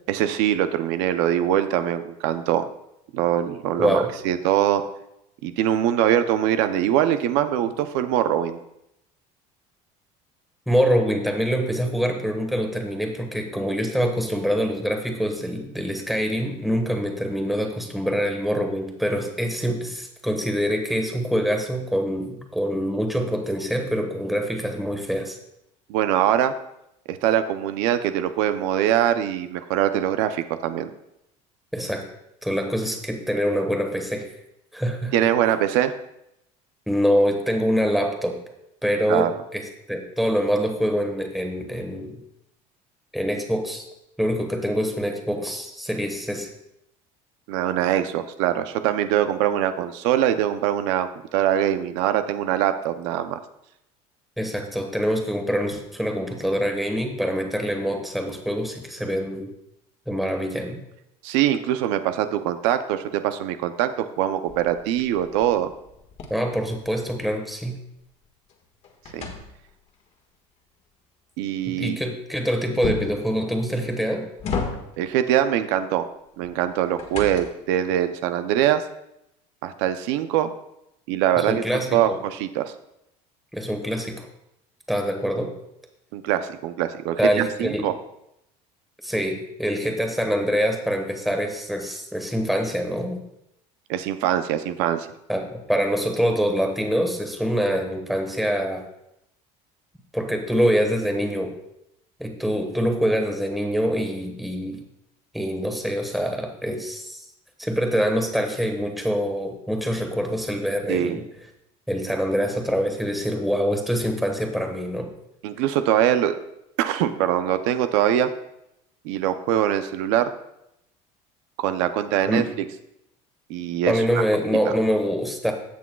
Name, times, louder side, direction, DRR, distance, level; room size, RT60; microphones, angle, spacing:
voice 1, 0.1-2.7 3.1-4.8 5.4-8.6 25.9-26.5 27.1-30.9 35.1-35.9 39.1-39.3 47.5-53.4 61.2-65.7 69.1-69.3 71.4-72.0 75.0-76.0 76.4-78.8 79.6-80.5 81.1-82.7 86.1-87.9 93.9-95.1 110.9-111.2 115.4-116.4 116.8-118.3 119.0-120.3 121.6-122.4 123.5-124.2 124.6-124.7, right 11 dB, 85° right, 10 dB, 0.6 m, -23 dB
voice 2, 3.8-4.1 10.7-25.4 31.7-32.0 32.4-34.3 34.7-35.1 36.9-38.4 38.8-42.2 43.1-43.9 44.2-46.5 54.4-59.5 60.1-60.8 66.3-67.7 71.7-74.2 81.4-82.2 83.5-84.3 84.9-85.5 87.2-87.9 89.0-93.2 95.3-98.8 100.1-101.5 102.2-104.8 105.3-107.2 107.6-111.2 111.9-115.1 122.3-122.4 123.9-125.5, equal, ahead, 3 dB, 1.3 m, -25 dB
sound 1, 64.5-67.4 67.7-70.0 72.8-73.3 73.9-75.2 76.4-77.8, left 4 dB, 45° left, 1.6 m, -34 dB
16.5 x 6.2 x 2.3 m, 0.81 s
cardioid pair, 130°, 15 cm